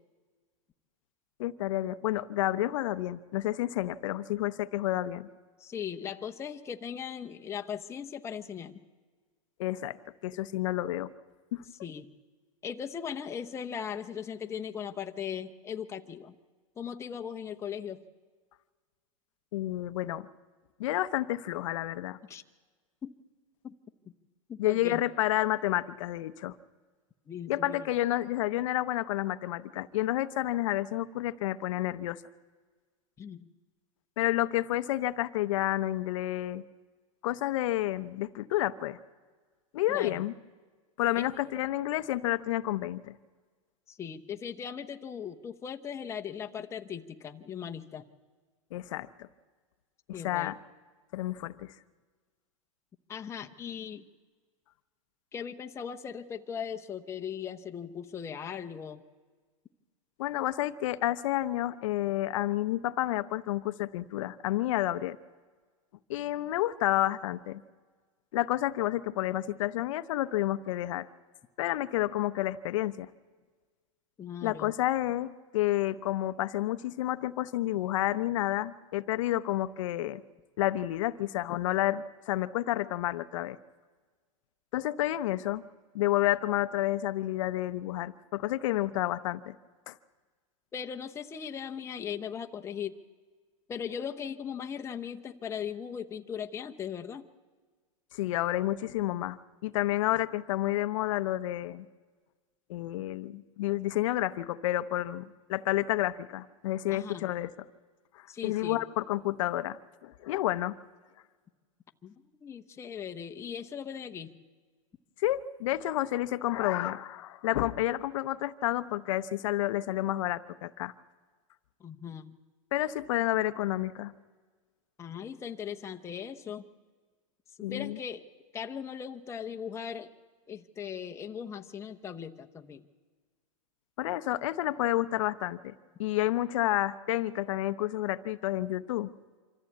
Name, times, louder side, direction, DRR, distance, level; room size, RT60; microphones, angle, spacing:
voice 1, 1.4-5.3 9.6-10.0 10.2-11.1 11.5-11.6 19.5-20.3 20.8-22.2 24.6-26.5 27.5-32.2 34.2-36.6 37.2-39.0 39.7-40.3 41.0-43.1 48.7-49.3 50.1-50.5 51.1-51.7 60.2-65.2 66.1-67.6 68.3-71.1 71.6-73.1 74.4-80.2 80.6-83.6 84.7-85.6 85.9-89.5 89.9-90.0 98.1-99.4 99.6-101.8 102.7-107.5 108.1-110.8 115.2-120.9 122.7-124.1 127.6-128.0 134.0-135.7 136.0-139.1, left 15 dB, 65° left, 12 dB, 0.7 m, -30 dB
voice 2, 5.6-8.8 11.8-12.1 12.6-16.3 16.8-18.0 22.3-22.4 23.0-23.1 23.6-23.7 24.5-25.0 27.3-27.9 33.2-33.5 39.9-40.2 43.9-48.0 50.1-50.5 53.1-54.1 55.3-59.0 74.2-74.7 90.7-93.0 93.7-97.3 106.9-107.3 108.3-108.8 112.0-112.1 112.4-114.4 121.8-122.4 125.0-126.7 127.7-128.2 128.5-130.1 130.5-132.9, left 8 dB, 15° left, 4 dB, 0.8 m, -38 dB
25.0 x 14.5 x 8.5 m, 1.5 s
supercardioid pair, 140°, 18 cm